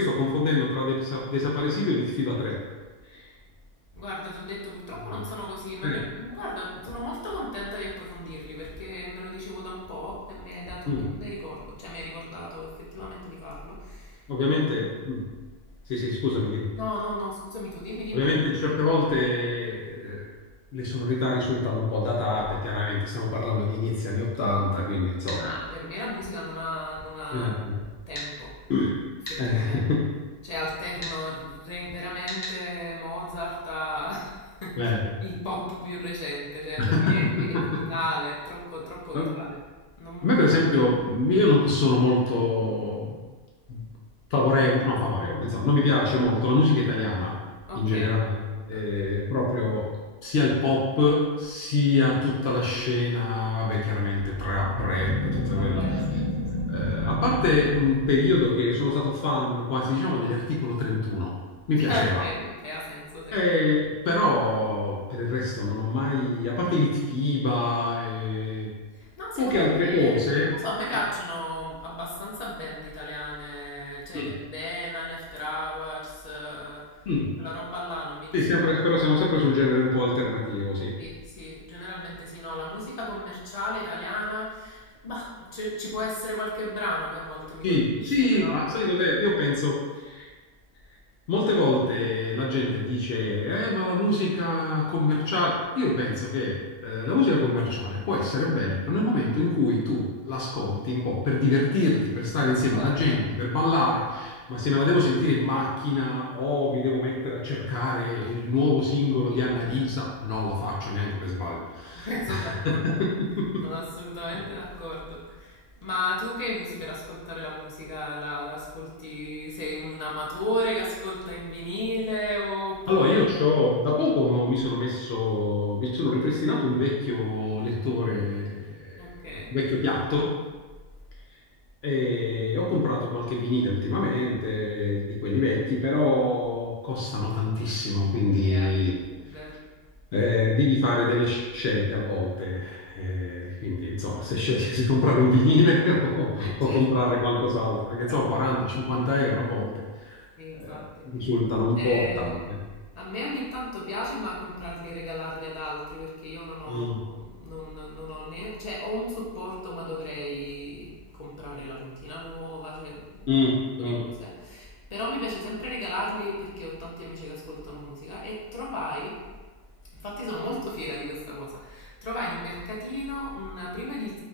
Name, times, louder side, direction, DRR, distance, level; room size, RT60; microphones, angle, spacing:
voice 1, 0.0-2.6 3.1-3.3 5.8-6.0 10.9-11.1 14.3-15.2 15.9-16.6 18.1-20.3 20.7-25.5 27.3-27.8 28.7-29.0 29.4-30.1 34.8-35.1 36.8-37.8 39.1-39.2 40.2-43.2 43.7-43.8 44.3-47.4 47.8-48.4 48.7-49.9 50.2-56.2 56.7-61.3 61.7-62.2 63.3-68.7 69.4-70.6 74.1-74.3 77.1-77.3 78.3-80.9 87.6-90.3 91.3-113.7 114.3-114.4 122.9-129.0 129.5-130.3 131.8-139.0 140.1-149.7 150.0-150.2 150.5-152.6 156.7-157.0 163.3-164.0, left 3 dB, 65° left, -2 dB, 0.7 m, -25 dB
voice 2, 4.0-14.9 16.7-18.4 25.3-27.6 28.1-28.5 29.3-29.8 30.4-34.9 35.2-39.6 40.0-40.3 40.8-40.9 47.7-48.2 48.7-49.1 55.5-56.7 61.7-63.4 68.9-76.9 77.4-78.7 81.0-88.6 102.7-102.9 109.3-109.8 111.9-112.8 113.6-123.0 129.0-129.5 138.4-138.7 139.2-139.6 146.4-146.8 148.1-148.5 150.4-151.3 151.7-152.4 152.9-163.3 163.8-169.2 169.9-174.2, left 1 dB, 85° left, -4 dB, 0.3 m, -34 dB
sound 1, 25.3-25.4 28.1-28.3 29.2-29.4 31.0-31.2 32.3-32.6, left 1 dB, 20° left, 0.6 m, -34 dB
sound 2, 54.1-58.5, left 1 dB, 55° right, 1.0 m, -30 dB
2.5 x 2.3 x 3.9 m, 1.3 s
omnidirectional pair, 1.3 m